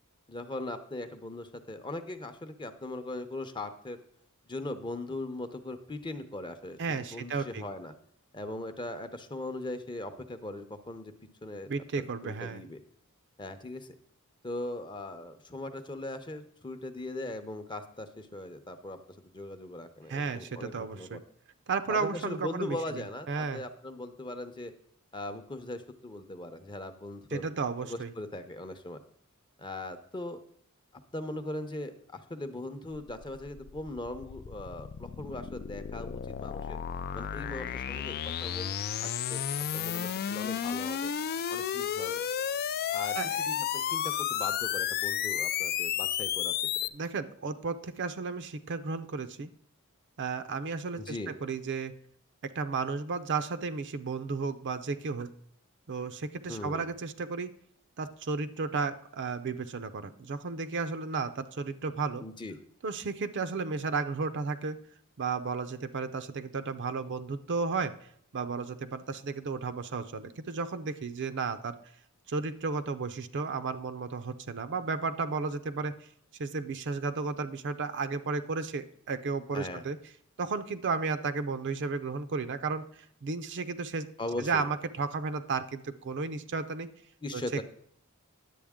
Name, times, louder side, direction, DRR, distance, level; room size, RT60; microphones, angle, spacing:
voice 1, 0.3-4.0 4.5-7.9 8.3-11.1 11.4-11.7 12.2-12.8 13.4-13.9 14.4-21.2 21.9-24.7 25.1-27.4 27.8-29.0 29.6-30.4 31.1-36.8 37.1-38.7 39.0-39.5 39.7-41.1 41.5-42.2 42.9-43.2 43.5-46.9 51.0-51.3 56.5-56.9 62.2-62.6 79.5-79.8 84.2-84.7 87.2-87.6, left 2 dB, 20° left, 8 dB, 0.7 m, -39 dB
voice 2, 6.8-7.6 11.7-12.6 20.1-21.2 21.7-23.6 27.3-28.1 43.2-43.3 46.9-49.5 50.2-51.9 52.4-55.3 55.9-57.5 58.0-62.2 62.8-64.8 65.2-67.9 68.3-71.7 72.3-75.9 76.4-80.0 80.4-82.8 83.2-84.1 84.4-86.9 87.3-87.6, right 4 dB, 55° right, 11 dB, 0.5 m, -33 dB
sound 1, 32.9-46.9, left 9 dB, 45° left, 0.3 m, -33 dB
10.0 x 7.9 x 3.6 m, 0.67 s
head